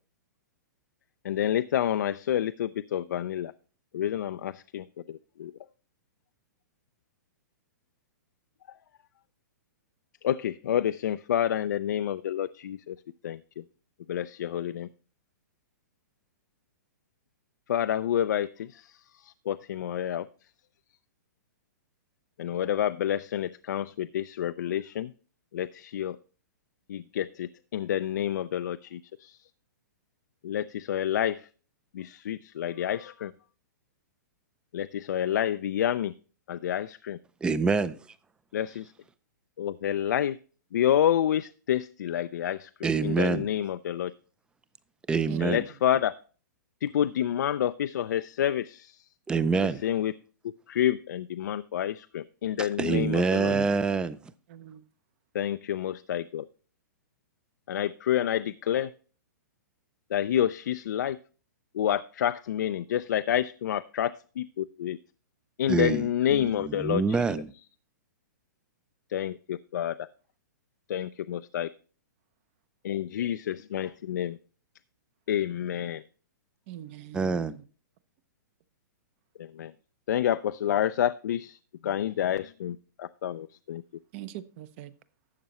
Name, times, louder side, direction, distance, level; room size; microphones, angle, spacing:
voice 1, 1.2-3.5 3.9-5.5 10.2-13.0 13.2-13.6 14.1-14.9 17.7-18.9 19.2-20.3 22.4-25.1 25.5-26.2 26.9-29.4 30.4-31.5 31.9-33.3 34.7-36.1 36.5-37.2 38.5-38.9 39.6-40.4 40.7-42.7 43.0-44.1 45.4-46.1 46.8-49.0 49.8-50.1 50.7-53.5 55.3-56.5 57.7-58.9 60.1-61.2 61.7-65.0 65.6-67.2 69.1-70.0 70.9-71.7 72.8-74.4 75.3-76.0 79.4-79.7 80.1-81.6 81.8-83.8, left 10 dB, 70° left, 0.4 m, -29 dB
voice 2, 37.4-38.0 42.8-43.5 45.1-45.6 49.3-49.9 52.6-54.2 65.7-67.5 77.1-77.6, right 4 dB, 10° right, 0.4 m, -26 dB
voice 3, 54.5-54.8 76.7-77.6 84.1-84.9, right 13 dB, 40° right, 0.7 m, -41 dB
12.5 x 7.5 x 3.0 m
hypercardioid pair, 140°, 10 cm